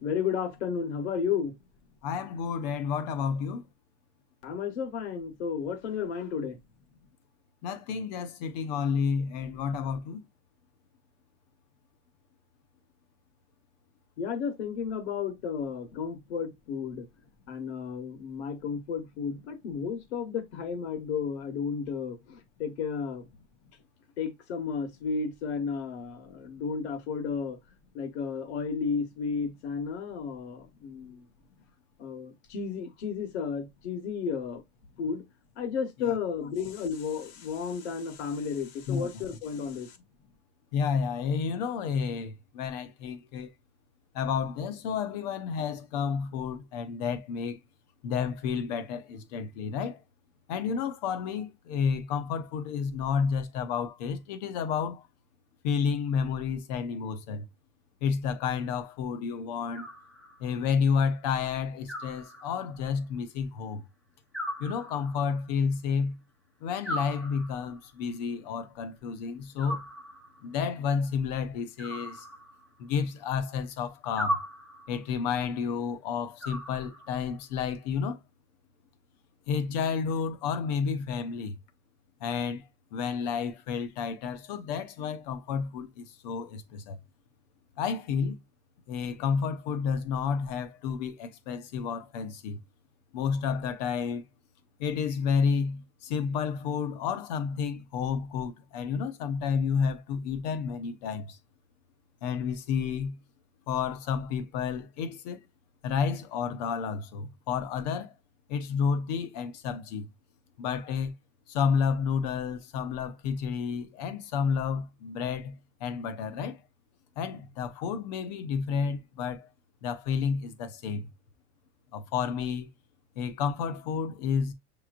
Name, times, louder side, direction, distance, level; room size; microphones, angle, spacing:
voice 1, 0.0-1.6 4.4-6.6 14.2-17.1 17.5-23.3 24.2-27.6 27.9-31.2 32.0-34.6 35.0-35.2 35.6-40.0, left 6 dB, 65° left, 1.3 m, -33 dB
voice 2, 2.0-3.6 7.6-10.2 36.0-36.2 38.9-39.2 40.7-43.5 44.1-47.6 48.0-50.0 50.5-55.1 55.6-57.5 58.0-59.9 60.4-63.8 64.6-66.2 66.6-69.8 70.4-72.3 72.8-74.4 74.9-78.2 79.5-81.6 82.2-87.0 87.8-88.4 88.9-92.6 93.1-94.2 94.8-101.4 102.2-103.2 103.7-105.4 105.8-108.1 108.5-110.1 110.6-111.1 111.5-116.6 117.2-119.5 119.8-121.1 121.9-122.7 123.2-124.5, left 6 dB, 35° left, 0.6 m, -30 dB
Animal, 59.7-60.6 61.9-62.9 64.3-65.4 66.8-67.9 69.6-70.5 71.8-72.9 74.2-75.1 76.4-77.3, equal, ahead, 0.3 m, -37 dB
6.7 x 3.0 x 2.4 m
supercardioid pair, 180°, 36 cm